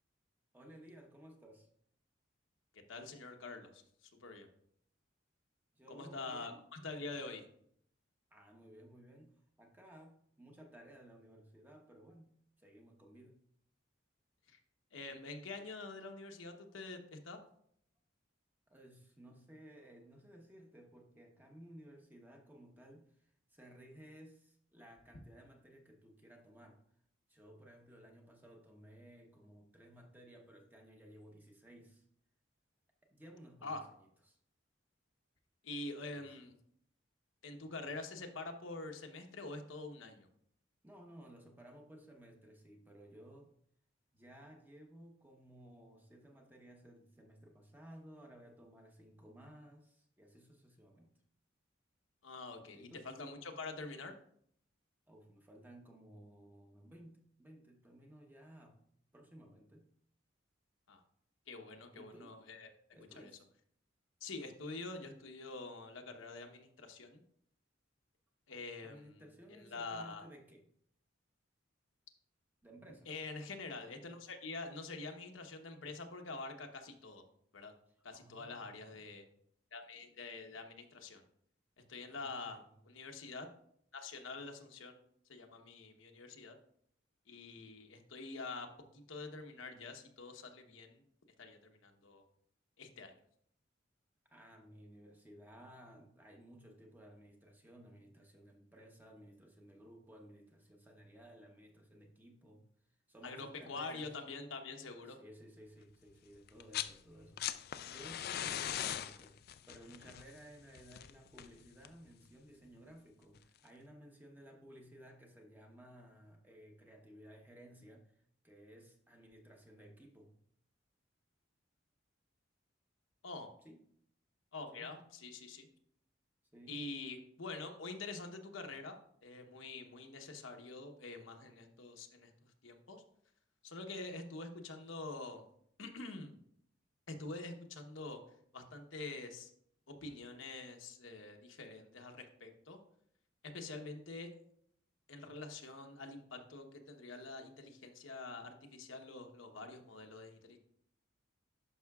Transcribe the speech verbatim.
Hola Elías, ¿cómo estás? ¿Qué tal, señor Carlos? Súper bien. ¿Cómo Yo está, cómo bien. está el día de hoy? Ah, muy bien, muy bien. Acá, mucha tarea de la universidad, pero bueno, seguimos con vida. Eh, ¿en qué año de la universidad usted está? Es- no sé, eh, no sé decirte, porque acá mi universidad como tal se rige es la cantidad de materias que tú quieras tomar. Yo, por ejemplo, el año pasado tomé como tres materias, pero este año ya llevo dieciséis. Llevo unos cuantos Ah, añitos. ¿y Sí. em, en tu carrera se separa por semestre o es todo un año? No, no, lo separamos por semestre, sí, pero yo ya llevo como siete materias el semestre pasado, ahora voy a tomar cinco más y así sucesivamente. Ah, ok. ¿Y ¿Y te tú? falta mucho para terminar? Uf, me faltan como veinte, veinte, termino ya próximamente. Ah, qué bueno, qué ¿Y bueno tú? eh, escuchar eso. ¿Estudias? Sí, estudio, yo estudio la carrera de administración em, ¿Administración en exactamente la, de qué? ¿De empresas? En general, esto no sería, no sería administración de empresa porque abarca casi todo, ¿verdad? Casi todas las áreas Ah, de, de, admi- de- de administración. Estoy en ok. la Universidad Nacional de Asunción, se llama mi, mi universidad, y estoy a poquito de terminar ya, si todo sale bien, estaría terminando este año. A mi universidad hay muchos tipos de administración, administración de empresa, administración de grupo, administración salarial, administración de equipo. Son muchas Agropecuario carreras. también, también Sí, seguro. sí, sí, sí, sí, sí, de todo eso, de todo eso. Yo estoy en diseño gráfico, pero mi carrera en realidad es la publicidad, mención diseño gráfico. Hay una mención de la publicidad que se llama eh, creatividad y gerencia, que es administración de equipo. Oh, Sí, oh, sí, mira, sí, sí, sí. sí. Y bueno, muy interesante tu carrera, eh, muy, muy necesario eh, más en estos, en estos tiempos. Solo que estuve escuchando, estuve escuchando bastantes opiniones eh, diferentes al respecto, especialmente en relación al impacto que tendría la inteligencia artificial, los, los varios modelos de inteligencia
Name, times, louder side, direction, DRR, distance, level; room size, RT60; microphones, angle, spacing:
voice 1, 0.5-1.7 5.7-6.6 7.0-7.2 8.3-13.4 18.7-26.8 27.3-32.0 33.0-33.8 34.3-34.4 36.1-36.3 40.8-43.5 44.1-51.2 52.7-53.1 55.1-58.8 59.1-59.9 61.9-62.4 62.9-63.4 68.5-68.6 68.8-70.6 72.6-73.1 78.1-79.1 82.1-82.5 94.3-104.1 105.1-109.4 109.7-120.4 123.6-123.8 124.7-125.1 126.5-126.8, right 1 dB, 10° right, 1 dB, 0.9 m, -57 dB
voice 2, 2.7-4.5 5.9-7.4 14.5-14.6 14.9-17.4 33.6-33.8 35.6-36.5 37.4-40.3 52.2-54.1 60.9-61.0 61.5-62.7 63.1-63.3 64.2-67.2 68.5-69.2 69.5-70.3 73.1-77.2 77.5-77.7 78.0-79.3 79.7-81.2 81.9-83.5 83.9-85.0 85.3-86.6 87.3-91.0 91.4-92.2 92.8-93.1 103.2-105.2 123.2-123.5 124.5-125.7 126.7-133.0 133.6-135.4 135.8-136.4 137.1-138.2 138.5-139.5 139.9-142.8 143.4-144.3 145.1-150.6, left 3 dB, 85° left, 4 dB, 1.0 m, -46 dB
sound 1, 106.5-107.0 107.2-112.1 113.3-113.4, left 11 dB, 50° left, 0.3 m, -41 dB
11.0 x 5.7 x 2.4 m, 0.67 s
head